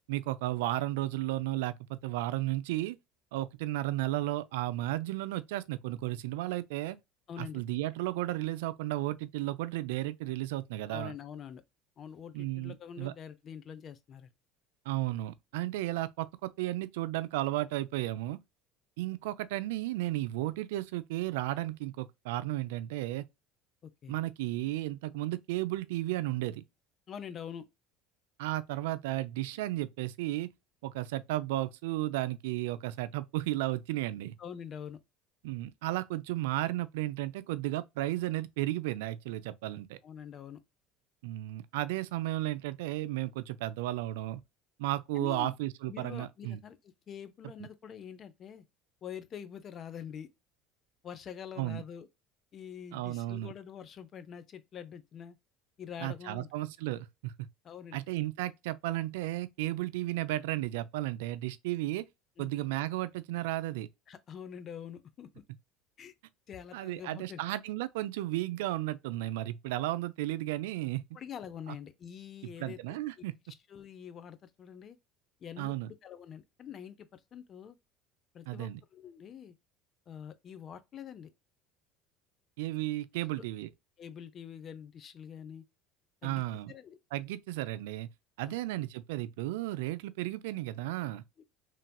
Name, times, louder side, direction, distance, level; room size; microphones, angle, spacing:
voice 1, 0.1-3.0 3.3-7.0 7.4-11.1 12.3-13.1 14.9-18.4 19.0-23.3 24.1-26.6 28.4-30.5 30.8-34.4 35.4-40.0 41.2-44.4 44.8-46.6 47.6-47.7 51.6-51.8 52.9-53.5 56.0-57.5 57.9-62.0 62.4-63.9 66.7-71.0 72.4-73.3 75.6-75.9 78.5-78.8 82.6-83.7 86.2-86.7 87.1-88.1 88.4-91.2, right 16 dB, 80° right, 0.3 m, -34 dB
voice 2, 7.3-7.6 10.9-11.6 12.0-14.3 24.0-24.2 27.1-27.6 34.4-35.0 40.0-40.6 45.1-45.5 45.9-48.6 49.0-50.3 51.0-52.1 52.5-55.4 55.8-56.5 57.6-58.0 62.4-62.5 64.1-65.3 66.0-66.1 66.5-67.4 71.1-73.2 73.7-75.0 75.4-75.8 76.0-77.8 78.3-79.5 80.1-81.3 83.4-83.5 84.0-85.6 86.2-86.4 86.7-87.0 88.5-88.6 91.4-91.5, left 8 dB, 45° left, 0.5 m, -45 dB
3.2 x 2.8 x 2.2 m
supercardioid pair, 90°, 0 cm